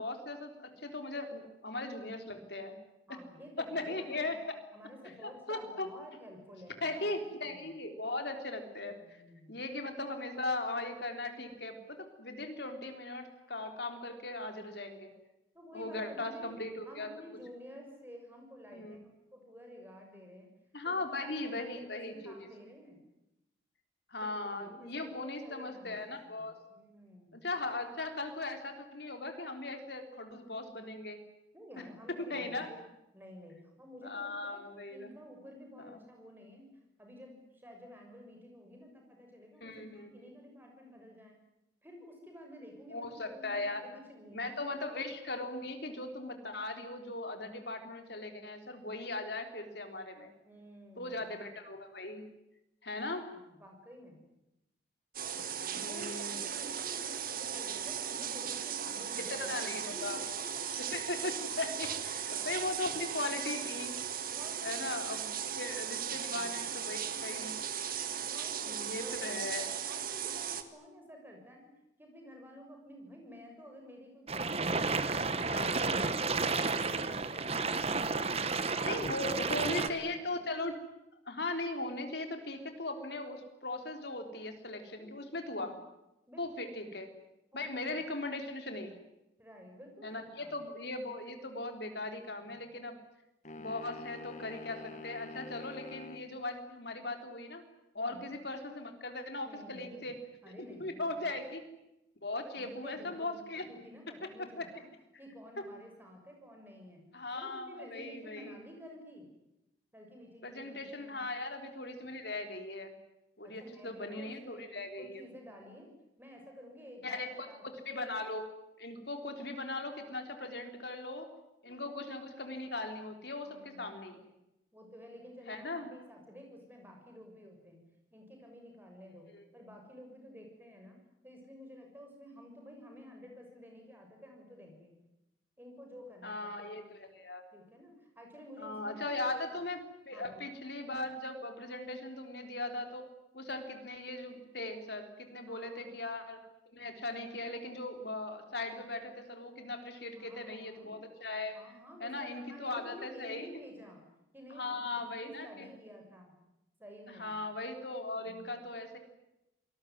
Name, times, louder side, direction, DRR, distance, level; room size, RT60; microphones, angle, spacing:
voice 1, 0.0-2.8 3.1-3.2 3.7-4.5 5.2-5.9 6.8-9.2 9.5-15.1 15.7-17.1 18.7-19.0 20.7-22.5 24.1-26.5 27.3-31.2 32.2-32.7 34.0-35.1 35.9-36.0 39.6-40.1 42.9-43.8 44.3-50.3 51.0-52.2 52.8-53.3 55.8-56.4 59.2-60.2 60.9-64.0 64.6-67.5 68.6-69.7 75.5-76.0 78.8-80.8 81.3-85.7 86.4-87.1 87.5-88.9 90.0-93.0 93.6-97.6 97.9-100.1 100.8-101.6 102.2-103.7 104.4-104.7 107.1-108.6 110.4-112.9 113.4-115.2 117.0-117.3 117.8-118.4 118.8-121.3 121.6-124.2 125.5-125.9 129.3-129.4 136.2-137.4 138.6-139.8 140.1-143.1 143.3-146.4 146.7-151.6 152.0-153.5 154.5-155.7 157.2-159.0, left 2 dB, 60° left, 5 dB, 3.8 m, -39 dB
voice 2, 3.1-4.4 4.7-7.7 8.9-9.6 15.5-16.5 16.8-20.5 20.8-23.0 24.2-26.0 26.2-27.4 31.5-32.8 33.1-34.6 34.9-41.4 41.8-44.8 50.4-51.4 53.3-54.2 55.3-60.1 60.5-60.6 64.3-64.9 66.0-66.6 67.1-67.5 68.3-69.4 69.9-71.7 72.0-75.9 76.2-78.2 78.6-80.4 85.0-85.8 86.3-86.8 87.5-88.1 89.4-90.6 92.4-92.7 95.2-95.5 97.9-98.4 99.4-100.1 100.4-101.4 102.6-104.9 105.2-107.0 107.3-109.3 109.9-111.4 113.4-114.7 115.0-115.9 116.2-117.6 117.9-118.1 123.4-124.3 124.7-127.8 128.1-129.3 129.5-134.9 135.6-136.9 137.5-139.4 140.1-140.6 145.5-145.9 150.2-151.0 151.5-154.0 154.3-156.3 156.8-157.4 158.2-158.7, equal, 10° right, 2 dB, 6.6 m, -52 dB
sound 1, 55.1-70.6, right 8 dB, 45° right, 1.8 m, -37 dB
sound 2, 74.3-79.9, right 4 dB, 30° right, 1.3 m, -32 dB
sound 3, 93.4-96.3, left 3 dB, 40° left, 1.4 m, -46 dB
27.5 x 20.0 x 9.5 m, 0.90 s
head